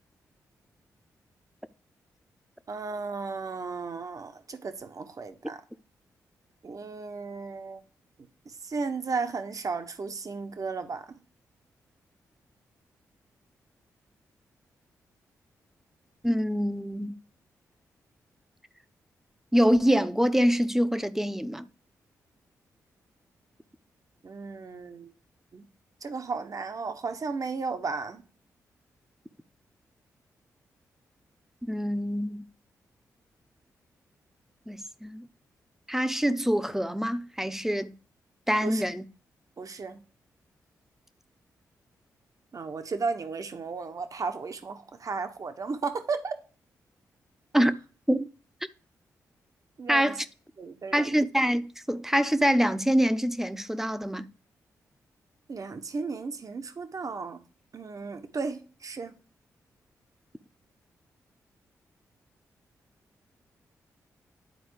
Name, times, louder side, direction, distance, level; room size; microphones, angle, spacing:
voice 1, 2.7-5.6 6.6-7.8 8.5-11.2 24.2-25.1 25.5-25.7 26.0-28.2 38.6-38.8 39.6-40.0 42.5-46.3 49.8-50.1 50.6-51.1 55.5-57.4 57.7-59.1, right 4 dB, 50° right, 1.2 m, -34 dB
voice 2, 16.2-17.2 19.5-21.7 31.6-32.4 34.7-35.3 35.9-38.0 38.5-39.0 47.5-47.8 48.1-48.3 49.9-50.3 50.9-54.3, equal, 5° right, 0.9 m, -25 dB
11.0 x 4.4 x 4.8 m
supercardioid pair, 40°, 7 cm